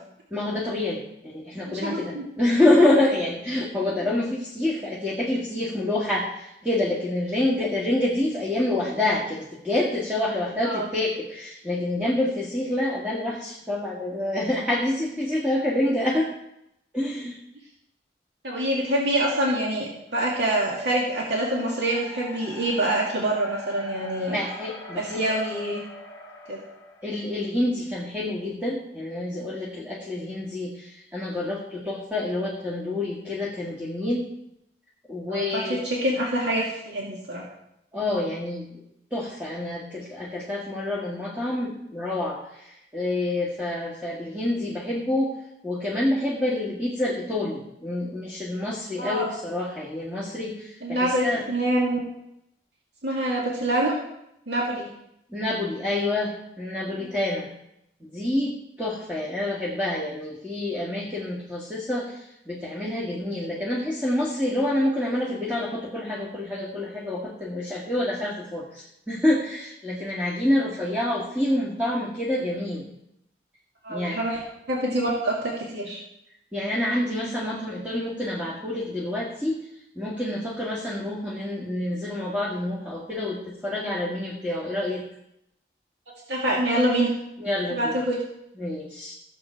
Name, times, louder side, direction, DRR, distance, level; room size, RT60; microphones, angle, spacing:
voice 1, 0.3-16.3 16.9-17.4 24.3-25.2 27.0-34.3 35.1-35.8 37.9-38.8 39.1-45.3 45.6-51.4 55.3-57.5 58.1-72.8 73.9-74.2 76.5-79.6 80.0-85.1 87.4-88.0 88.6-89.1, left 1 dB, 10° right, -5 dB, 1.9 m, -27 dB
voice 2, 1.7-2.2 10.6-10.9 18.4-24.4 25.0-25.8 26.5-26.6 35.3-37.4 49.0-49.3 50.8-52.0 53.0-53.9 54.5-54.9 57.0-57.1 73.8-74.4 74.7-76.0 86.3-87.1 87.7-88.2, right 1 dB, 80° right, -3 dB, 2.4 m, -25 dB
sound 1, 21.4-27.6, left 2 dB, 20° left, 2.1 m, -43 dB
16.0 x 7.8 x 4.5 m, 0.81 s
head